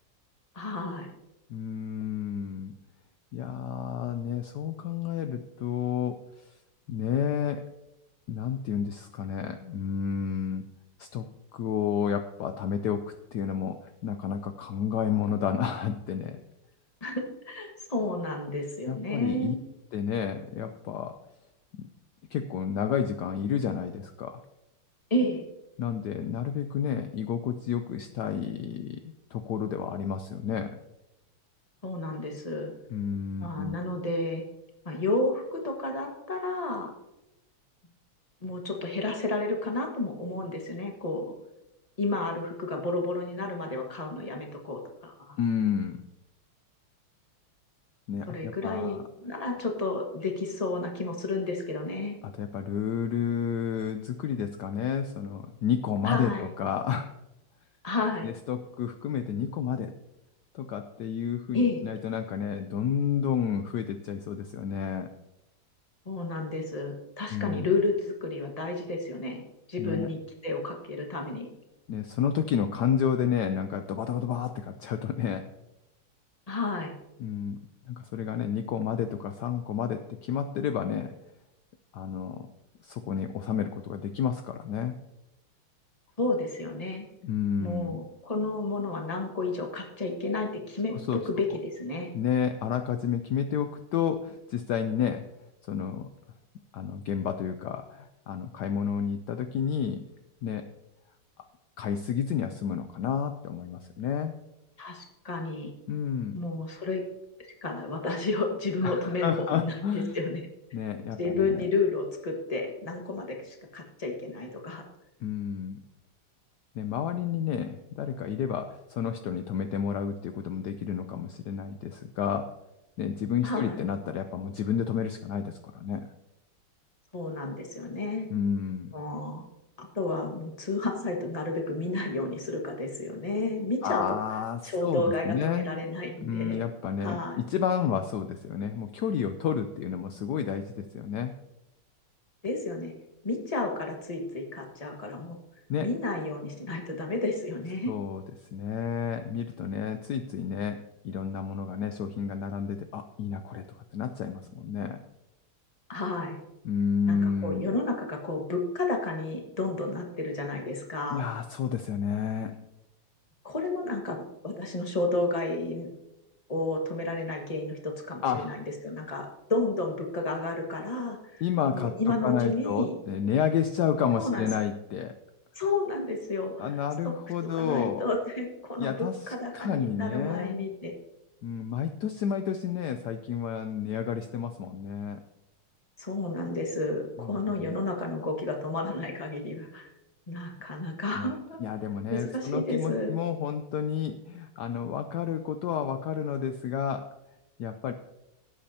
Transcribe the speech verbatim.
はい。うーん。いやー、ね、そう考えると、ね、なんて言うんですかね、うーん、ストックをやっぱ貯めておくっていうのも、なかなか考えものだなってね。そうなんですよやっぱり家っね。てね、やっぱ結構長い時間いるじゃないですか。ええ。なんで、なるべくね、居心地よくしたいところではありますよね。そうなんです。うーまあ、なのん。で、まあ、洋服とかだったら、もうちょっと減らせられるかなとも思うんですよね。こう、今ある服がボロボロになるまでは買うのやめとこうとうか。ん。ね、あとやっそれぐらいぱならちょっとできそうな気もするんですけどね。あとやっぱルール作りですかね。そのにこまでとはい。かで、はい。ストック含めてにこまでとかっていう風にしなええ、いとなんかね、どんどん増えてっちゃいそうですよね。そうなんです。確かにルーうん。ル作りは大事ですよね。自分ね。に規制をかけるために。ね、その時の感情でね、なんかドバドバドバーって買っちゃうとね、はい。うん、なんかそれがね、にこまでとかさんこまでって決まってればね、あの、そこに収めることができますからね。そうですよね。うん。もう、このものは何個以上買っちゃいけないって決めそうそうとくべきでそすう。ね。ね、あらかじめ決めておくと、実際にね、その、あの、現場というか、あの、買い物に行った時に、ね、あ買いすぎずには済むのかなって思いますよね。確かに。うん。もうそれしか私を自分を止める方法ないんですよね。ね、やっぱ自分にね、ルールを作って、何個までしか買っちゃいけないとか。うん。ね、周りにね、誰かいれば、その人に止めてもらうっていうこともできるのかもしれないですが、ね、自分一人ってはい。なったらやっぱもう自分で止めるしかないですからね。そうなんですようね。ん。もう、あとはもう通販サイトなるべく見ないようにするかですよね。見ちゃうとああ、衝動そうです買いが止めらね。れないんうん、やで。っぱね、はい。一番はそうですよね。もう距離を取るっていうのもすごい大事ですよね。ですよね。見ちゃうからついつい買っちゃうから、もう見ね。ないようにしないとダメですよね。そうですね。見るとね、ついついね、いろんなものがね、商品が並んでて、あ、いいな、これとかってなっちゃいますもんね。はい。うーなんかこう世のん。中がこう物価高にどんどんなってるじゃないですか。いやー、そうですよね。これもなんか私の衝動買いを止められない原因の一つかもしれないんあ、ですよ。なんかどんどん物価が上がるから、今買もうっとかな今のうちいとって、に値上げしちゃうかもしれないそうなんです。って。そうなんですよ。あ、なストックしるほとかないとど。って、こいや、確の物価高かにになる前ね。にって。うん、毎年毎年ね、最近は値上がりしてますもんね。そうなんです。この世のうん。中の動きが止まらない限りは、なかなね、か いや、でもね、難しいでその気持ちす。も本当に、あの、分かることは分かるのですが、やっぱり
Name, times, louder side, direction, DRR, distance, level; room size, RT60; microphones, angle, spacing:
voice 1, 0.5-1.1 17.0-19.6 25.1-25.5 31.8-32.7 33.4-34.4 34.8-36.9 38.4-41.3 42.0-45.4 48.3-52.2 56.0-56.5 57.8-58.3 61.5-61.8 66.0-69.4 69.7-71.5 76.5-76.9 86.2-87.1 87.6-92.1 104.8-105.7 106.3-107.0 107.4-110.4 111.2-114.8 123.4-123.8 127.1-128.3 128.9-129.4 129.8-134.2 134.6-136.6 137.0-137.4 142.4-142.9 143.2-145.4 145.8-147.9 155.9-156.4 157.1-161.2 163.4-165.9 166.5-171.4 171.7-172.9 174.2-174.5 175.5-176.7 177.5-180.9 186.0-189.9 190.3-191.6 192.1-193.1, left 2 dB, 20° left, 1 dB, 1.5 m, -31 dB
voice 2, 1.5-2.7 3.3-6.5 6.9-7.6 8.3-10.6 11.0-16.4 18.9-19.6 19.9-21.2 21.8-21.9 22.3-24.4 25.8-29.0 29.3-30.8 32.9-33.8 45.4-46.0 48.1-49.0 52.4-57.1 58.2-59.9 60.5-65.1 67.3-67.7 69.8-70.1 71.9-75.5 77.2-77.6 77.9-81.1 81.9-82.5 82.8-85.0 87.2-88.0 90.9-91.2 92.1-95.3 95.7-96.1 96.7-100.0 100.4-100.7 101.8-104.3 105.9-106.4 108.8-110.2 110.7-111.6 115.2-115.8 116.7-122.5 123.0-126.1 128.3-128.9 133.8-135.7 136.2-141.3 145.7-145.9 147.9-153.7 153.9-155.0 156.6-157.7 161.1-162.5 168.2-168.5 171.4-171.9 172.2-175.2 176.6-178.0 178.8-180.6 181.4-185.2 187.2-187.8 191.1-191.3 191.6-197.1 197.6-197.9, left 8 dB, 75° left, 7 dB, 1.0 m, -30 dB
16.5 x 8.5 x 2.8 m, 0.91 s
omnidirectional pair, 2.3 m